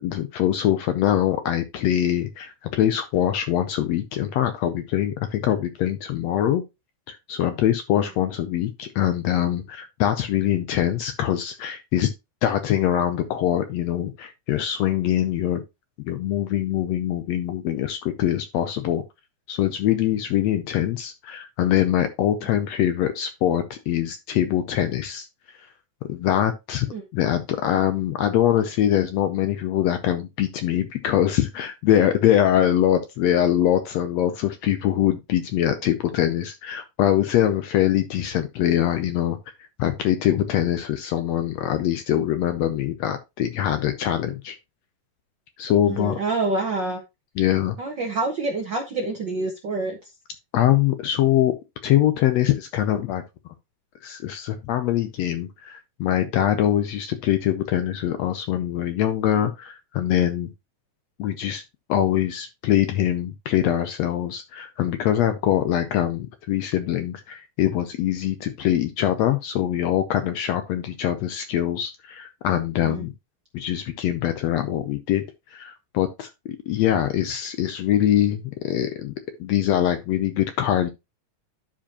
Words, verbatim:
for so for now, I play I play squash once a week. In fact, I'll be playing. I think I'll be playing tomorrow. So I play squash once a week, and um, that's really intense because it's darting around the court. You know, you're swinging, you're you're moving, moving, moving, moving as quickly as possible. So it's really it's really intense. And then my all-time favorite sport is table tennis. That that um I don't want to say there's not many people that can beat me because there there are a lot there are lots and lots of people who would beat me at table tennis. But I would say I'm a fairly decent player. You know, if I play table tennis with someone, at least they'll remember me that they had a challenge. So, Mm, but oh wow. yeah. Okay, how would you get in, how would you get into these sports? Um, so table tennis is kind of like it's, it's a family game. My dad always used to play table tennis with us when we were younger, and then we just always played him, played ourselves. And because I've got like um three siblings, it was easy to play each other. So we all kind of sharpened each other's skills, and Mm, um we just became better at what we did. But yeah, it's it's really uh, these are like really good card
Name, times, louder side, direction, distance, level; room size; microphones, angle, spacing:
voice 1, 0.0-6.6 7.1-12.1 12.4-15.6 16.0-19.0 19.5-25.3 26.1-26.9 27.1-39.4 39.8-44.6 45.6-46.2 47.4-47.8 50.5-51.5 51.8-53.2 54.0-60.5 61.2-61.6 61.9-73.1 73.5-75.2 75.5-76.3 76.7-79.1 79.4-80.9, left 11 dB, 75° left, 1.6 m, -23 dB
voice 2, 45.8-47.0 47.8-50.0 72.8-73.0, right 3 dB, 60° right, 1.2 m, -27 dB
11.5 x 5.0 x 2.9 m
omnidirectional pair, 3.5 m